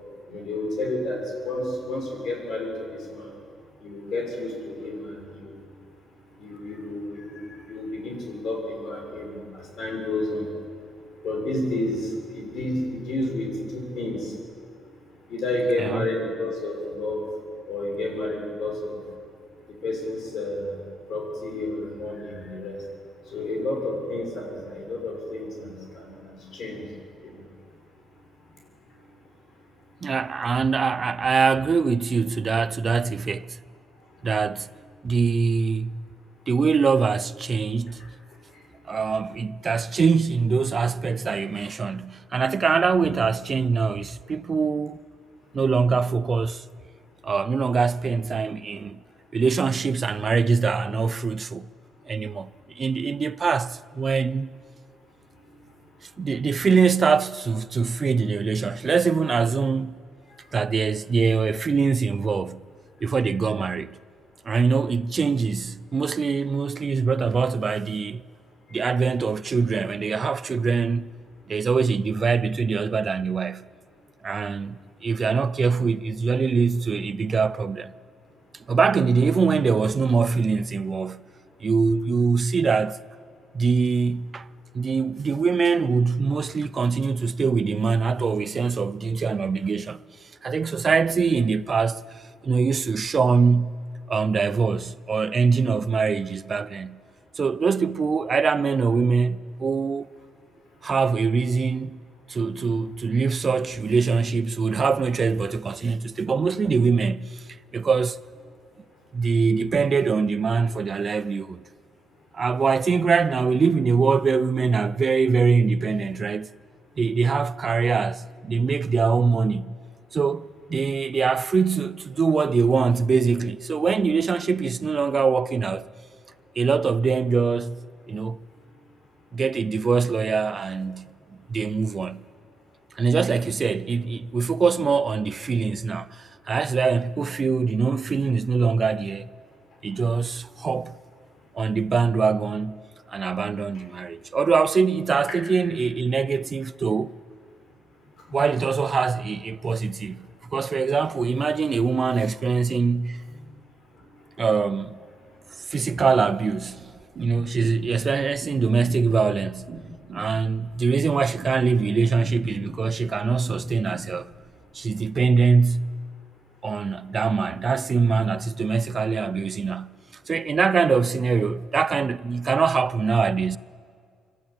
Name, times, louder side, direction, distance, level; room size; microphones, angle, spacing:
voice 1, 0.3-3.3 3.8-5.6 6.4-10.5 11.2-14.3 15.3-17.2 17.7-19.0 19.8-20.8 21.1-22.8 23.3-26.9 27.2-27.3 148.3-148.4, left 2 dB, 65° left, 6.7 m, -30 dB
voice 2, 30.0-33.6 34.2-34.7 35.0-36.0 36.5-38.1 38.9-45.0 45.5-46.6 47.2-49.0 49.3-51.7 52.1-52.5 52.8-54.5 56.2-59.9 60.5-62.6 63.0-64.0 64.5-68.2 68.7-71.1 71.5-73.7 74.2-77.9 78.7-81.2 81.6-83.0 83.5-84.5 84.7-90.0 90.4-93.8 94.1-97.0 97.4-100.1 100.8-102.0 102.3-107.4 107.7-108.2 109.1-111.6 112.3-116.5 117.0-119.7 120.1-125.9 126.6-127.8 128.1-128.4 129.3-131.1 131.5-132.2 133.0-139.3 139.8-141.0 141.5-142.8 143.1-147.1 148.3-153.2 154.4-154.9 155.6-156.9 157.2-159.7 160.1-164.3 164.7-165.9 166.6-169.9 170.3-173.6, right 5 dB, 40° right, 0.4 m, -23 dB
sound 1, 156.8-164.7, right 3 dB, 55° right, 2.2 m, -42 dB
25.5 x 13.0 x 8.9 m
cardioid pair, 90°, 0 cm